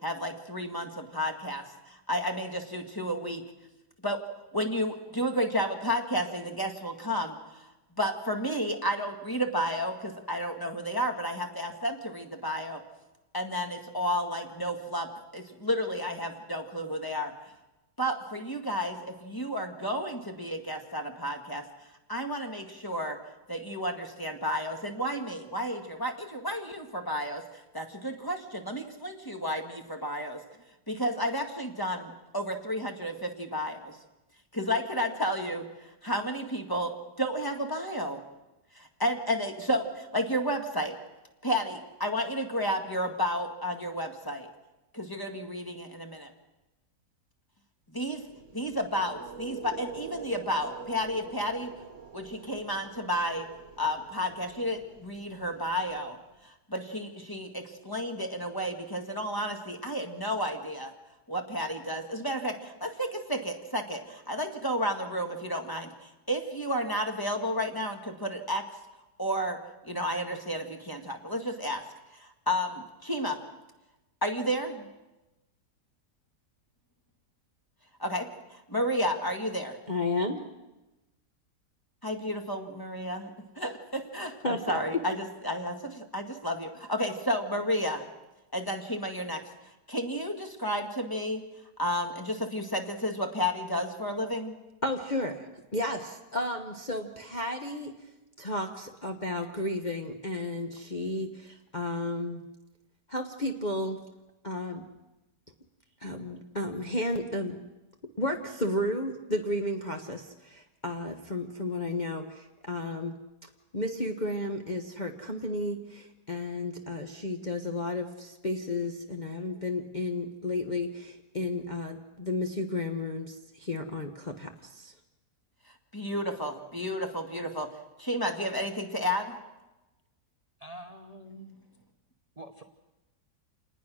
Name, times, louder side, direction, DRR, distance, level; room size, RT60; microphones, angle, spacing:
voice 1, 0.0-3.4 4.0-4.2 4.5-7.6 8.0-12.8 13.3-17.3 18.0-21.6 22.1-23.2 23.5-30.4 30.9-34.0 34.5-38.2 38.7-41.0 41.4-44.5 44.9-46.3 47.9-48.3 48.5-51.7 52.1-53.5 53.8-56.2 56.4-60.9 61.3-68.7 69.2-69.6 69.8-71.9 72.1-73.4 74.2-74.9 78.0-79.8 82.0-88.1 88.5-89.4 89.9-91.4 91.8-94.5 125.9-127.7 128.0-129.4, equal, 15° left, 4 dB, 1.9 m, -32 dB
sound 1, 48.2-56.3, right 6 dB, 50° right, 1.5 m, -45 dB
voice 2, 79.9-80.4 84.4-84.8 94.8-97.9 98.4-102.5 103.1-104.0 104.4-104.8 106.0-107.6 108.2-113.1 113.7-124.9, left 1 dB, 30° left, 3 dB, 1.2 m, -33 dB
voice 3, 130.6-131.6 132.4-132.6, right 1 dB, 25° right, 6 dB, 1.0 m, -45 dB
27.5 x 19.5 x 6.3 m, 1.0 s
omnidirectional pair, 1.8 m